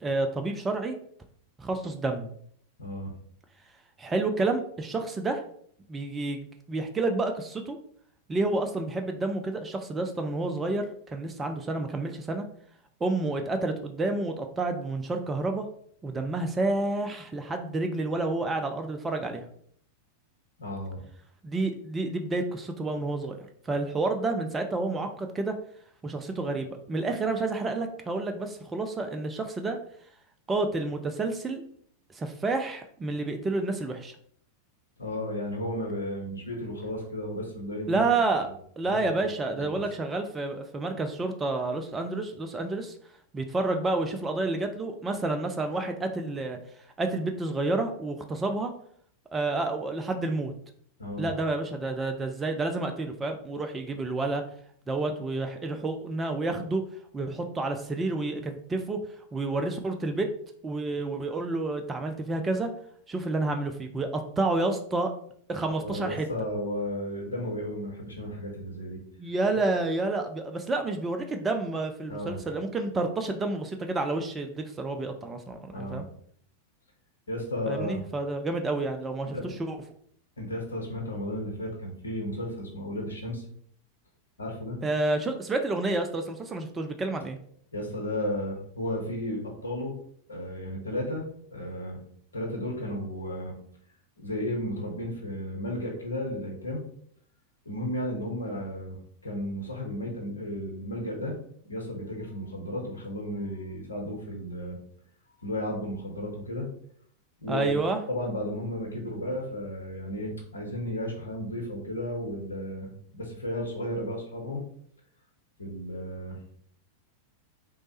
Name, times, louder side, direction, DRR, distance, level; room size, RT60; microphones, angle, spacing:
voice 1, 0.0-1.0 1.6-2.3 4.0-5.4 5.9-7.8 8.3-12.4 13.0-15.7 16.0-19.4 21.4-25.5 26.0-29.8 30.5-31.6 32.1-34.1 37.9-38.5 38.8-42.9 43.3-46.6 47.0-48.7 49.3-50.5 51.2-54.4 54.9-56.8 57.1-59.0 59.3-60.3 60.6-62.7 63.1-65.1 65.5-66.3 69.2-76.1 77.7-79.8 84.8-87.4 107.5-108.0, right 2 dB, 15° right, 5 dB, 0.3 m, -29 dB
voice 2, 2.8-3.1 20.6-21.0 35.0-38.0 38.9-39.0 39.2-39.8 51.0-51.3 65.7-69.0 69.5-69.6 72.1-72.4 75.7-76.0 77.3-78.0 79.2-79.4 80.4-83.4 84.4-84.8 87.7-89.9 90.3-91.2 91.5-92.0 92.3-93.5 94.2-96.8 97.6-101.3 101.7-104.8 105.4-106.7 107.4-107.8 108.1-114.6 115.6-116.4, left 1 dB, 75° left, 0 dB, 0.8 m, -34 dB
3.1 x 2.0 x 2.9 m, 0.62 s
figure-of-eight pair, 90°, 0 cm